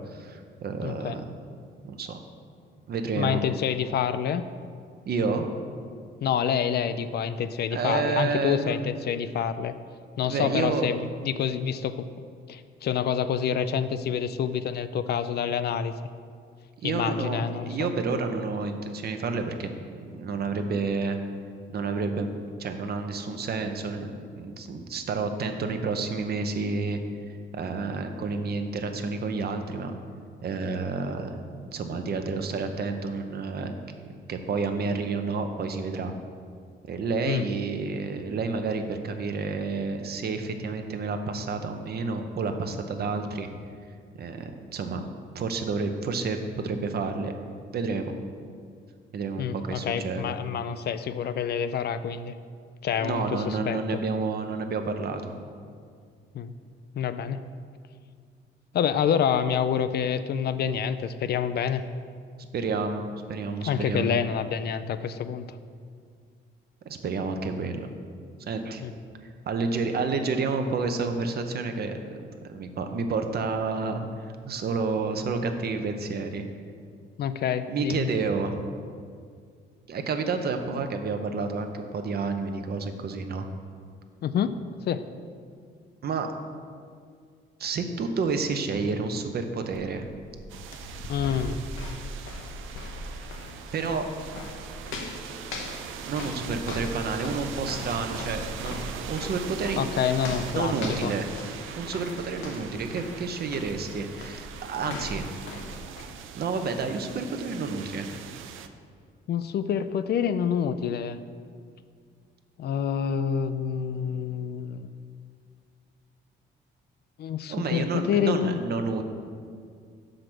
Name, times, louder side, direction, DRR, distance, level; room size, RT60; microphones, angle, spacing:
voice 1, 0.1-1.2 1.8-2.2 2.9-3.4 5.0-5.5 7.7-8.8 10.2-10.9 16.8-21.2 21.7-22.3 22.6-27.0 27.3-29.9 30.4-31.4 31.7-33.7 34.3-36.1 36.9-43.5 44.2-45.0 45.3-47.3 47.7-48.1 49.1-50.3 53.0-55.4 62.5-64.2 66.8-67.9 68.4-68.8 69.5-76.5 77.7-78.6 79.9-83.5 86.0-86.3 87.6-90.1 93.7-94.1 96.1-99.9 100.5-101.3 101.8-105.2 106.3-108.1 117.5-119.0, right 4 dB, 50° right, 6 dB, 0.7 m, -30 dB
voice 2, 0.8-1.1 3.2-4.4 6.2-9.7 10.2-12.1 12.5-15.9 16.8-17.9 37.3-37.4 49.4-52.3 52.8-53.8 56.3-56.5 57.0-57.4 58.7-61.8 63.7-65.4 68.8-68.9 77.2-78.1 84.2-84.5 84.9-85.0 91.1-91.6 99.8-100.7 101.0-101.1 104.8-105.0 109.3-111.2 112.6-114.9 117.2-118.6, left 8 dB, 55° left, 12 dB, 0.4 m, -27 dB
sound 1, 89.7-106.0, left 2 dB, 85° left, 1.0 m, -39 dB
sound 2, 90.5-108.7, right 8 dB, 85° right, 0.5 m, -41 dB
6.0 x 5.1 x 6.0 m, 2.1 s
cardioid pair, 90°, 20 cm